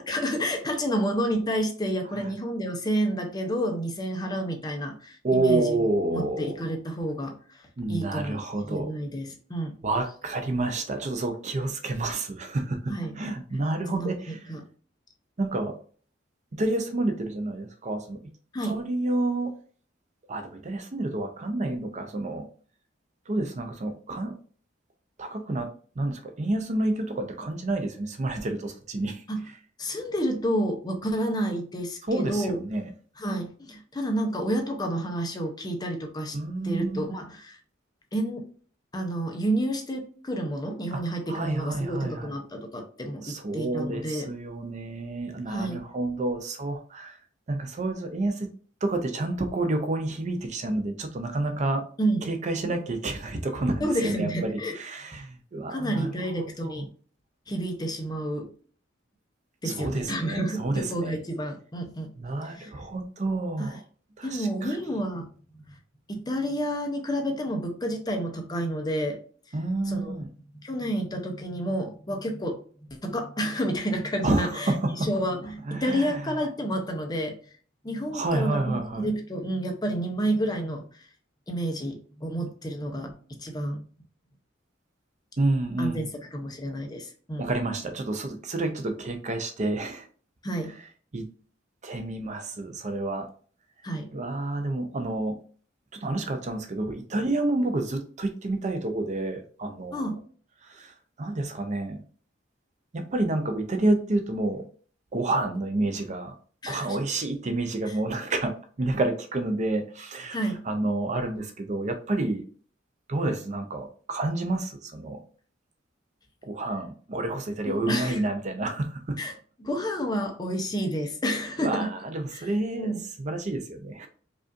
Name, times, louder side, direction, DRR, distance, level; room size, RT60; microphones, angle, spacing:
voice 1, 0.1-5.8 6.1-8.4 8.7-9.7 12.9-13.1 13.9-14.6 18.5-18.8 29.3-29.4 29.8-32.6 33.2-36.4 36.6-37.6 38.1-38.5 38.9-44.3 45.5-45.9 52.0-52.3 53.8-54.7 55.1-55.2 55.7-56.9 57.5-58.5 59.6-62.1 62.4-62.7 63.6-63.8 64.2-65.7 66.1-69.2 69.5-69.6 69.9-70.1 70.6-72.6 72.9-77.4 77.8-81.1 81.5-83.8 85.8-87.5 90.4-90.7 93.8-94.1 99.9-100.2 106.6-107.0 107.9-108.0 110.3-110.6 117.7-118.2 119.2-121.9 122.3-123.0, right 1 dB, 20° left, 3 dB, 0.6 m, -30 dB
voice 2, 5.2-6.6 7.8-8.9 9.8-14.4 15.4-15.8 16.5-18.2 18.6-19.5 20.3-22.5 23.3-24.3 25.2-25.7 26.0-29.2 29.5-29.6 32.1-32.9 36.3-37.1 41.3-42.3 43.2-47.1 47.5-48.5 48.8-51.8 52.2-56.8 59.6-61.2 62.2-63.8 64.2-64.8 69.5-70.3 74.2-75.1 75.7-76.2 78.1-79.1 85.4-86.1 87.4-90.1 91.1-91.3 91.8-93.3 94.1-95.4 96.0-100.1 100.6-102.0 102.9-104.6 105.1-106.3 106.7-110.4 110.6-112.4 113.1-115.2 116.4-119.2 121.6-124.1, right 2 dB, 40° right, 7 dB, 0.5 m, -29 dB
4.9 x 2.5 x 2.5 m, 0.43 s
head